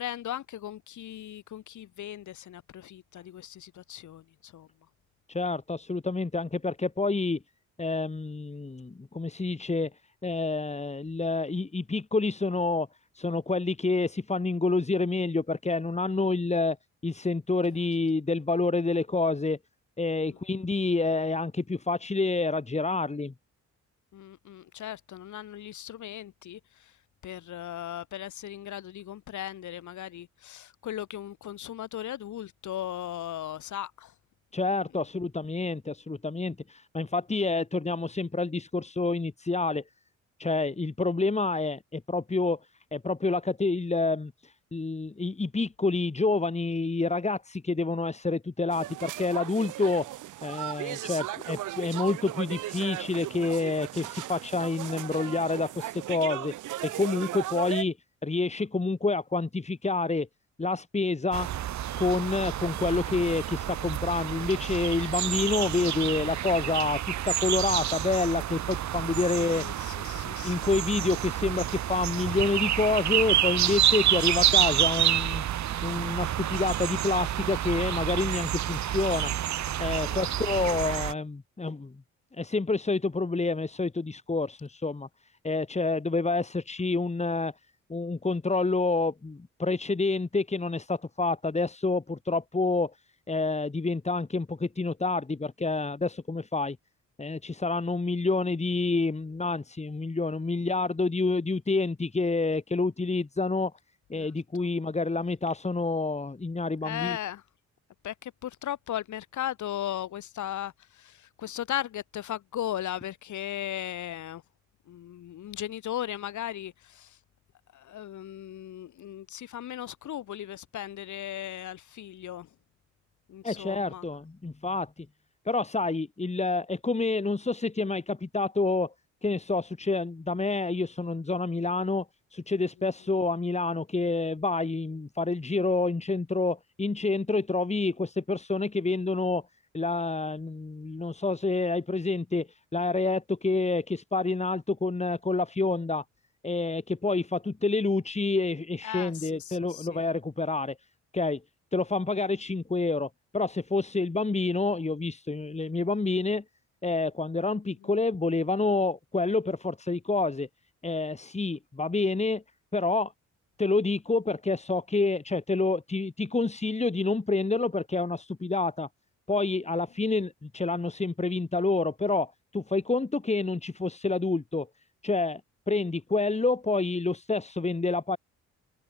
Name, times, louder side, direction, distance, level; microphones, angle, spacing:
voice 1, 0.0-4.7 20.3-20.7 24.1-27.0 27.2-34.1 34.8-34.9 62.3-62.5 69.4-70.7 80.1-80.7 100.7-100.9 104.1-104.3 104.6-104.7 106.8-107.4 108.0-114.4 114.9-117.2 117.7-122.6 123.3-124.0 132.8-132.9 148.8-150.0 157.8-157.9, left 11 dB, 75° left, 7.4 m, -37 dB
voice 2, 5.3-7.4 7.8-9.9 10.2-12.9 13.1-16.8 17.0-19.6 20.0-23.3 34.5-39.8 40.4-42.6 42.9-50.1 50.4-56.5 56.8-57.9 58.2-60.3 60.6-61.5 62.0-67.0 67.3-69.6 70.1-75.4 75.8-79.3 79.8-82.0 82.3-85.1 85.4-87.5 87.9-92.9 93.3-96.8 97.2-103.7 104.1-107.2 123.4-125.1 125.5-128.9 129.2-132.1 132.3-139.4 139.7-142.5 142.7-146.0 146.4-150.8 151.1-151.4 151.7-156.4 156.8-160.5 160.8-162.4 162.7-163.1 163.6-168.9 169.3-174.7 175.0-175.4 175.7-178.2, left 3 dB, 20° left, 5.5 m, -28 dB
sound 1, 48.7-57.8, right 14 dB, 85° right, 5.5 m, -36 dB
sound 2, 61.3-81.1, right 12 dB, 65° right, 1.6 m, -28 dB
cardioid pair, 90°, 30 cm